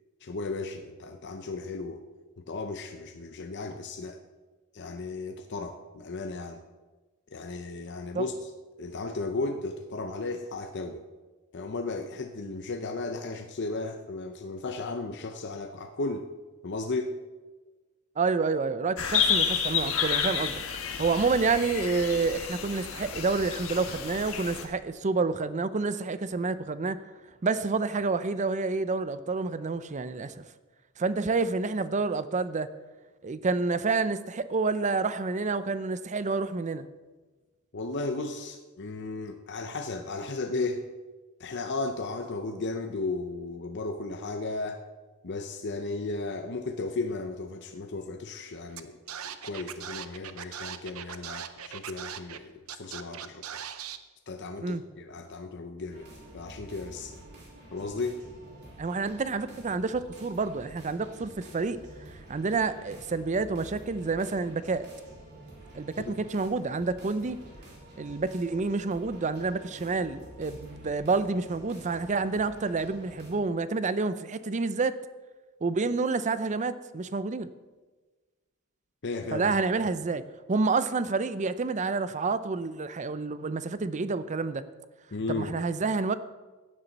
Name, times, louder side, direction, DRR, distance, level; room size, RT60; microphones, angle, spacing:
voice 1, 0.2-2.0 2.5-4.2 4.7-6.6 7.3-8.3 8.8-11.0 11.5-16.3 16.6-17.1 37.7-40.8 41.4-44.8 45.2-49.0 49.2-53.4 54.3-56.1 56.3-57.1 57.7-58.2 66.1-66.2 79.0-79.5 85.1-85.6, left 3 dB, 55° left, 6 dB, 0.7 m, -35 dB
voice 2, 18.2-20.5 21.0-27.0 27.4-30.4 31.0-32.7 33.2-36.9 54.6-54.8 58.8-61.8 62.1-64.9 65.7-67.4 68.0-75.0 75.6-77.5 79.3-84.6 85.3-86.1, right 4 dB, 35° right, 14 dB, 0.5 m, -28 dB
sound 1, 19.0-24.7, left 7 dB, 75° left, 1.3 m, -30 dB
Scratching (performance technique), 48.8-48.9 49.1-52.4 52.7-54.0, right 9 dB, 85° right, 0.7 m, -39 dB
sound 2, 55.9-73.3, right 1 dB, 50° right, 3.8 m, -49 dB
15.0 x 9.9 x 4.1 m, 1.3 s
head